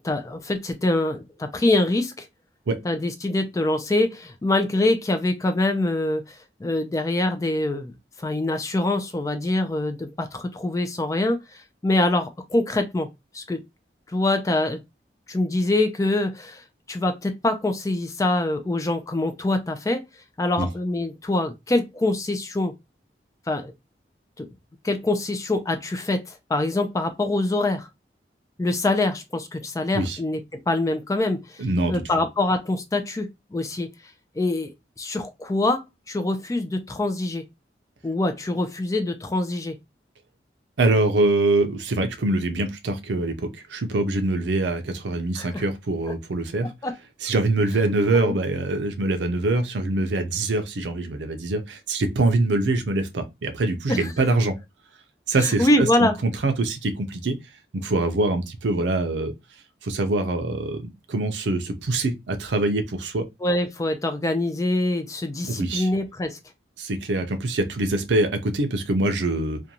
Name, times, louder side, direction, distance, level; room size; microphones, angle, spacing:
voice 1, 0.0-2.3 2.8-13.1 13.3-13.6 14.1-14.8 15.3-20.1 20.4-22.7 23.5-23.7 24.4-24.5 24.8-27.9 28.6-33.9 34.4-37.4 38.0-39.8 45.4-45.6 46.8-46.9 48.1-48.3 53.9-54.1 55.4-56.2 63.4-66.4, left 2 dB, 20° left, 0.3 m, -24 dB
voice 2, 31.6-32.0 40.8-46.7 47.2-54.5 55.3-57.3 57.7-59.3 59.8-63.3 65.4-65.9 66.8-69.6, right 2 dB, 85° right, 0.5 m, -24 dB
2.5 x 2.2 x 2.8 m
head